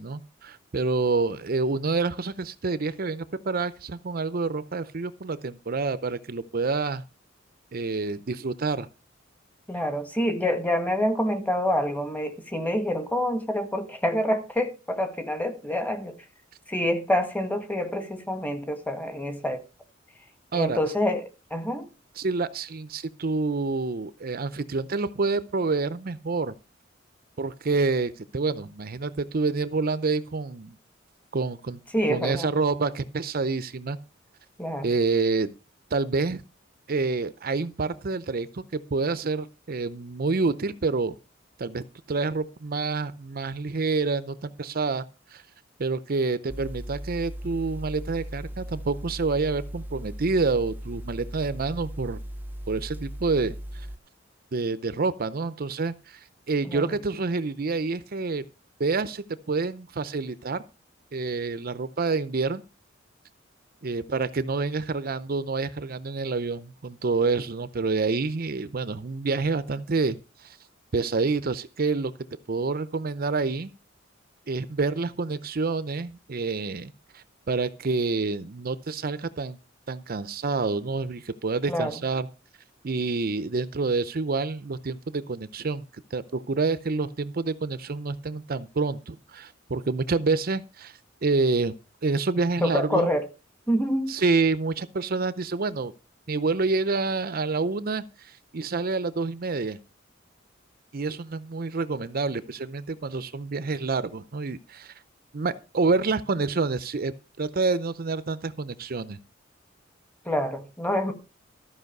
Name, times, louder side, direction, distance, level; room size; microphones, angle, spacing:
voice 1, 0.0-7.0 7.7-8.9 20.5-20.8 22.2-26.5 27.4-30.8 31.3-31.8 32.1-34.0 34.8-35.5 35.9-36.4 36.9-41.1 41.6-45.0 45.3-45.4 45.8-52.2 52.7-53.9 54.5-58.5 58.8-60.6 61.1-62.6 63.8-70.6 70.9-72.1 72.5-73.7 74.5-79.6 79.9-82.3 82.8-85.8 86.1-91.7 92.0-93.1 94.1-95.9 96.3-99.8 100.9-104.9 105.3-107.1 107.4-109.2, right 3 dB, 50° right, 0.6 m, -28 dB
voice 2, 9.7-16.1 16.7-19.6 20.5-21.2 21.5-21.9 31.9-32.5 34.6-34.9 56.7-57.0 81.7-82.0 92.6-93.3 93.7-94.2 110.2-111.1, left 1 dB, 10° left, 1.6 m, -27 dB
sound 1, 46.5-54.0, equal, 10° right, 0.6 m, -38 dB
13.5 x 5.5 x 6.6 m
head